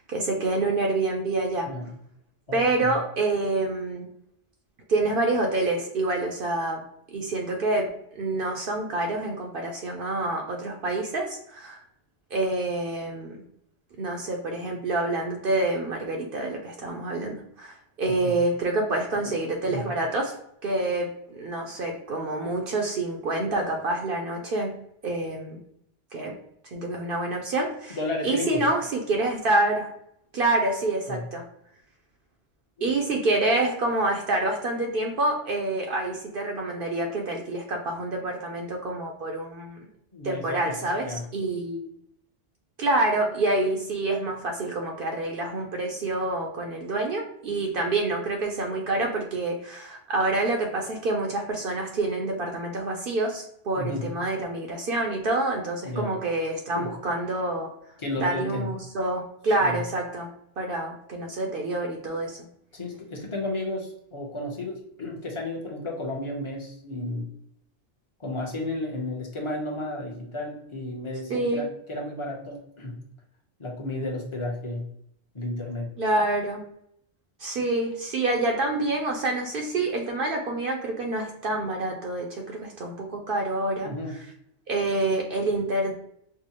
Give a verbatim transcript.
que se quede en un Airbnb allá. claro. Okey. Pero em, tienes varios hoteles igual, o sea, y siento que no son caros en comparación a otros países. Em, no sé, por ejemplo, hablándote de Margarita, de lo que estábamos hablando. Ujú. Eh, creo que puedes conseguir hoteles baratos que, no sé, como mucho cincuenta capaz la noche, em, que siento que es una buena opción. Dólares Y si gringos. no, si quieres estar, claro, sí, Ujú. exacto. Y si quieres como estar bastante tiempo, eh, ahí sí te recomendaría que te alquiles capaz un departamento como por un temporal, Mensuales, ¿sabes? ya. Y claro, y ahí sí es más fácil como que arreglas un precio con el dueño y también no creo que sea muy caro porque ahora lo que pasa es que muchas personas tienen departamentos vacíos por el Ujú. tema de la migración y todo, entonces como Ya. que están buscando ¿Quién los darle un rente? uso, claro, Sí. exacto, para que no se deteriore y todo eso. Sí, es que es que tengo amigos o conocidos que se han ido, por ejemplo, a Colombia un mes y como así en el en el esquema de nómada digital, y me decían que era Sí, que era muy barato la comida, el hospedaje, el Internet. claro. Sí, sí, allá también, o sea, no sé si el tema de la comida creo que no es tan barato, de hecho creo que está un poco caro ahora. Ujú. Eh, el internet.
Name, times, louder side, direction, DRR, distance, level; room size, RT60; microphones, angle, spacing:
voice 1, 0.0-1.7 2.5-4.1 4.9-6.8 7.1-11.8 12.3-13.4 14.0-20.3 20.6-25.6 26.1-26.3 26.7-28.0 28.2-29.9 30.3-31.4 32.8-39.9 40.2-41.9 42.8-57.7 58.2-60.3 60.6-62.4 71.3-71.6 76.0-76.7 77.4-83.9 84.7-85.9, right 2 dB, 65° right, 1 dB, 0.7 m, -27 dB
voice 2, 2.5-2.9 18.0-18.3 19.2-19.3 19.6-19.9 27.9-28.7 31.1-31.2 32.8-32.9 40.1-41.2 53.8-54.1 55.8-56.2 56.7-56.9 58.0-58.7 59.5-59.8 62.7-67.3 68.2-73.0 73.6-74.9 75.3-75.9 83.8-84.2, left 2 dB, 30° left, -2 dB, 0.8 m, -33 dB
4.7 x 2.1 x 2.8 m, 0.73 s
omnidirectional pair, 1.1 m